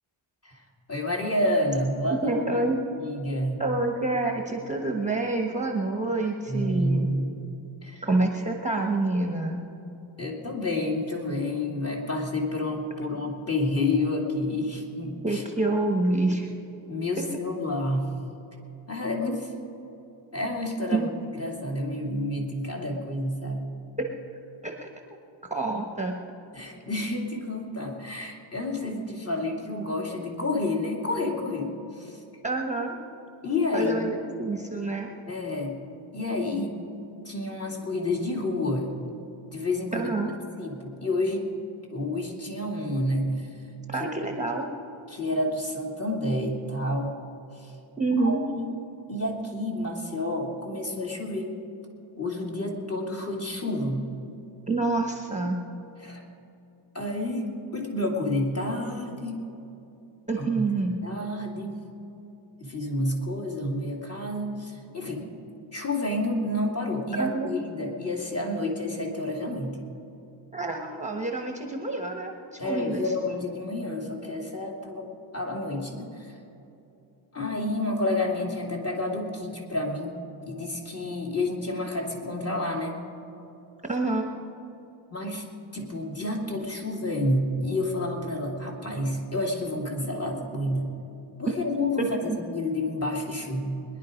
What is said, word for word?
Oi, Mariana, boa noite, Oi, amiga. oi, Beth, tudo bem? Boa noite. Bem, Como é que você tá, menina? eu tô bem, tô bem. Vai, Passei por um, por um aperreio aqui. O que que houve? Meu celular. Ah, É, muito- é uma história muito engraçada. Eu me meto em cada coisa, sabe? Conta. Deixa eu te contar. Eu não sei se eu te falei que eu gosto de correr, né? Correr, correr. Aham, E fazer um aí, exercício, né? é, e aí tinha umas corridas de rua. De vez em quando eu Aham. participo. E hoje, hoje tinha uma, né? Ah, que legal. que era do Santander e tal. Uhum. E aqui em Maceió começou a chover. Hoje o dia todo foi de chuva. Nossa. Aí, muito bem, eu acordei tarde, acordei Uhum. tarde, fiz umas coisas, arrumei a casa. Enfim, chovendo não parou. E a Aham. corrida ia ser à noite, às sete horas da noite. Caramba, geralmente é de manhã, né? As É, corridas. geralmente é de manhã, só que essa tava à noite, né? Aí uma colega minha tinha até pegado o kit pra mim e disse que e a gente tinha marcado de se encontrar lá, né? Aham. Mas, tipo, o dia todo chovendo. E eu falava pra ela, rapaz, eu acho que vão cancelar essa corrida. Porque eles não vão fazer essa corrida de embaixo de chuva.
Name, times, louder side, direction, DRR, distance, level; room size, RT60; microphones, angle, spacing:
voice 1, 0.9-2.6 2.9-3.6 6.5-7.3 7.8-8.1 10.2-15.4 16.9-18.1 18.9-19.5 20.3-21.1 21.4-23.7 26.5-31.7 32.0-32.2 33.4-34.0 35.3-35.8 36.1-36.8 37.3-38.9 39.5-40.1 40.6-41.5 41.9-43.5 44.0-44.1 45.1-47.2 47.5-47.7 48.2-48.8 49.1-51.5 52.2-54.1 56.0-56.2 56.9-59.5 60.4-60.6 61.0-61.8 62.6-65.3 65.7-69.8 72.6-75.1 75.3-76.4 77.3-80.2 80.4-83.0 85.1-85.4 85.7-90.9 91.4-93.8, left 1 dB, 30° left, 0 dB, 2.6 m, -29 dB
voice 2, 2.2-2.8 3.6-7.1 8.0-9.7 15.2-16.5 20.9-21.1 24.6-24.9 25.4-26.2 32.4-33.0 33.7-35.1 39.9-40.3 43.9-44.6 48.0-48.4 54.7-55.6 60.3-61.0 67.2-67.5 70.5-73.0 83.9-84.3 92.0-92.4, right 2 dB, 15° right, 2 dB, 1.0 m, -27 dB
21.5 x 11.0 x 5.1 m, 3.0 s
wide cardioid pair, 130°, 49 cm